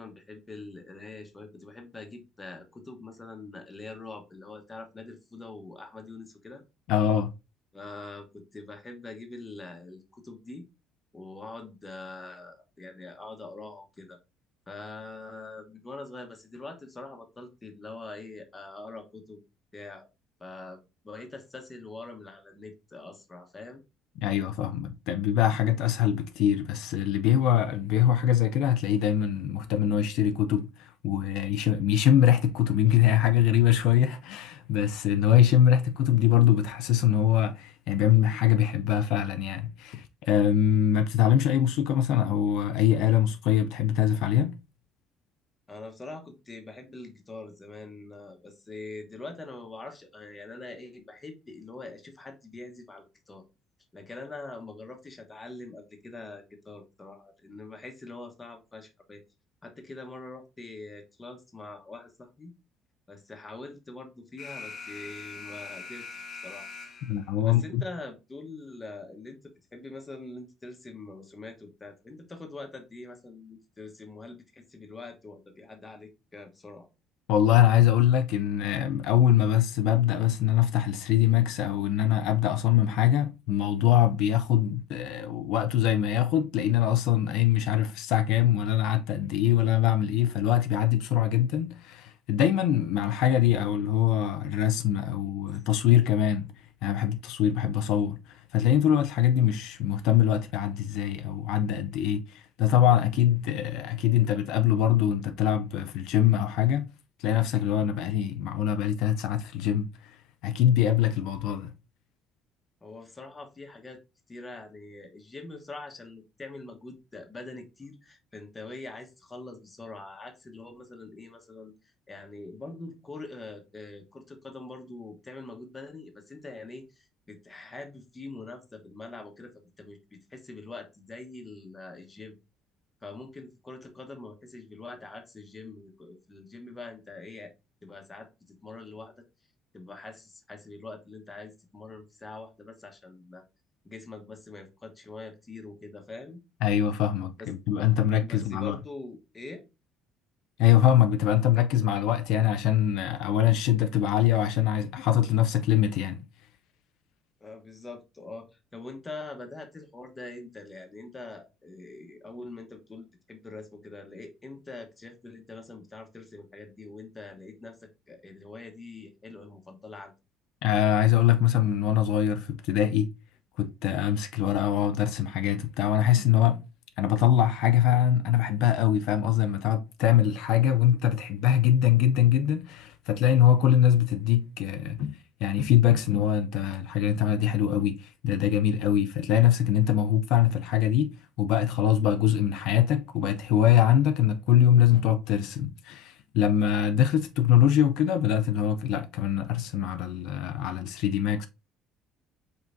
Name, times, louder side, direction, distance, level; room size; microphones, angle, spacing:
voice 1, 0.0-6.6 7.7-10.6 11.1-14.2 14.7-19.4 19.7-20.1 20.4-23.8 45.7-53.4 53.9-59.2 59.6-62.5 63.1-66.7 67.4-69.4 69.7-76.9 112.8-114.0 114.3-132.4 133.0-137.5 137.8-139.1 139.7-143.4 143.8-146.4 147.4-147.5 148.2-149.6 157.4-158.5 158.7-170.1, left 3 dB, 15° left, 1.1 m, -44 dB
voice 2, 6.9-7.3 24.2-44.5 67.1-67.8 77.3-96.5 96.8-106.9 107.2-110.1 110.4-111.7 146.6-148.8 150.6-156.2 170.6-173.1 173.6-176.6 177.0-201.5, left 11 dB, 75° left, 0.4 m, -23 dB
Alarm, 64.4-67.4, left 4 dB, 40° left, 0.7 m, -42 dB
5.1 x 3.8 x 2.6 m
cardioid pair, 150°, 0 cm